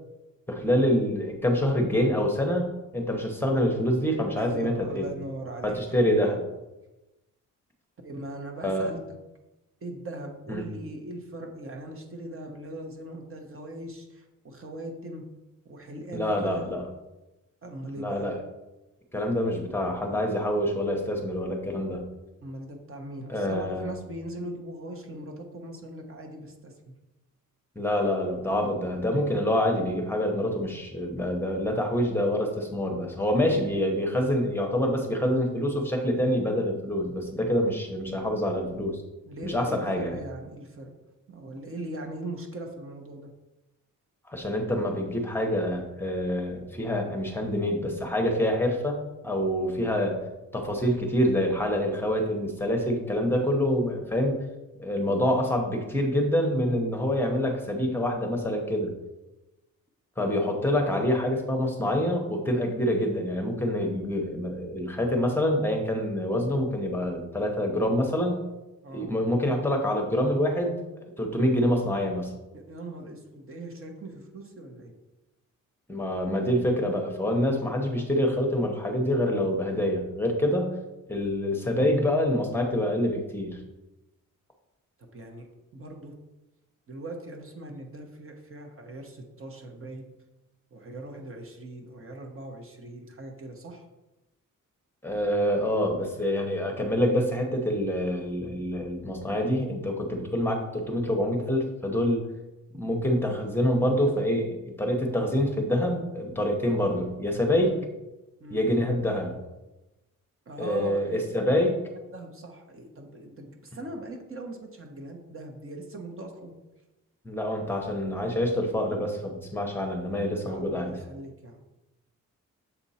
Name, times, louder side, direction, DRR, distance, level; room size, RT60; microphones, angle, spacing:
voice 1, 0.5-5.1 5.6-6.4 8.6-8.9 10.5-10.6 16.1-16.8 18.0-18.4 19.1-22.1 23.3-23.9 27.8-39.0 39.4-40.2 44.3-49.0 49.2-50.2 50.5-54.4 54.8-58.9 60.2-68.4 68.9-70.7 71.2-72.3 75.9-80.7 81.1-83.6 95.0-102.2 102.7-107.8 108.5-109.3 110.6-111.8 117.2-120.9, equal, 5° left, 2 dB, 0.9 m, -26 dB
voice 2, 4.4-6.4 8.0-9.0 9.8-15.2 15.6-16.7 17.6-18.3 22.4-26.9 39.3-40.9 41.3-43.3 68.8-69.1 72.5-74.9 85.0-85.5 85.7-86.1 86.9-90.0 90.7-93.8 107.6-107.8 108.4-108.7 110.5-111.2 112.1-116.5 120.4-121.6, right 1 dB, 40° right, 2 dB, 1.0 m, -40 dB
7.1 x 4.4 x 4.2 m, 1.0 s
wide cardioid pair, 165°, 33 cm